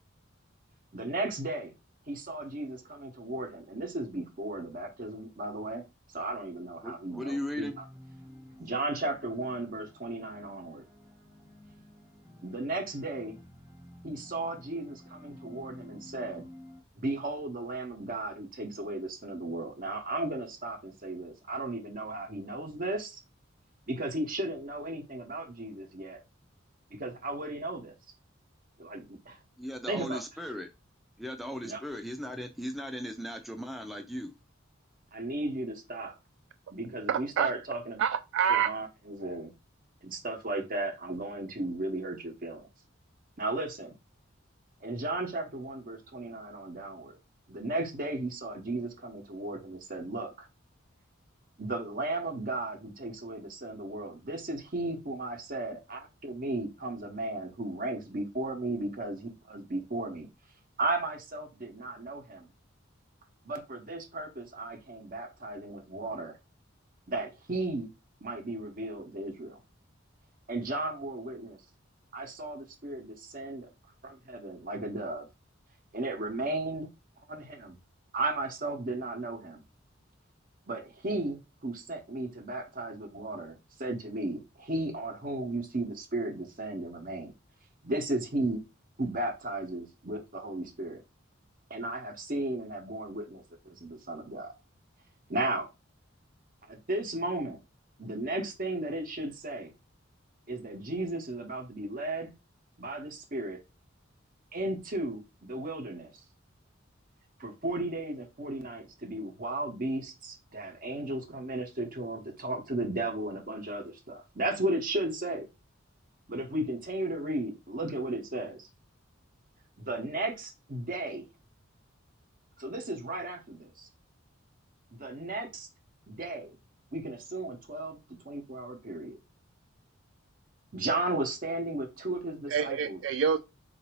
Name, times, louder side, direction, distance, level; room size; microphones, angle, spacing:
voice 1, 0.9-1.7 2.1-5.8 6.1-7.8 8.6-10.8 12.4-13.4 14.0-16.4 16.9-23.2 23.9-26.2 26.9-27.9 28.8-29.4 29.9-30.2 31.6-31.8 35.1-36.2 36.7-38.0 38.5-39.5 40.0-42.7 43.4-44.0 44.8-47.2 47.5-50.5 51.6-60.3 60.8-62.5 63.4-66.3 67.1-67.9 68.2-69.6 70.5-71.6 72.1-73.7 74.0-75.3 75.9-76.9 77.3-77.8 78.1-79.6 80.7-87.3 87.8-88.6 89.0-91.0 91.7-94.5 95.3-95.7 96.7-97.6 98.0-99.7 100.5-102.3 102.8-103.6 104.5-106.1 107.4-115.5 116.3-118.7 119.8-121.3 122.6-123.9 124.9-125.7 126.1-126.6 126.9-128.0 128.2-129.2 130.7-133.0, right 2 dB, 45° right, 1.0 m, -35 dB
voice 2, 6.8-7.7 29.6-30.7 31.2-34.3, equal, ahead, 0.4 m, -37 dB
sound 1, 7.7-16.8, left 1 dB, 20° right, 1.3 m, -52 dB
voice 3, 37.1-37.5 38.0-38.7 132.5-133.4, right 7 dB, 65° right, 0.3 m, -27 dB
3.9 x 2.7 x 4.6 m
head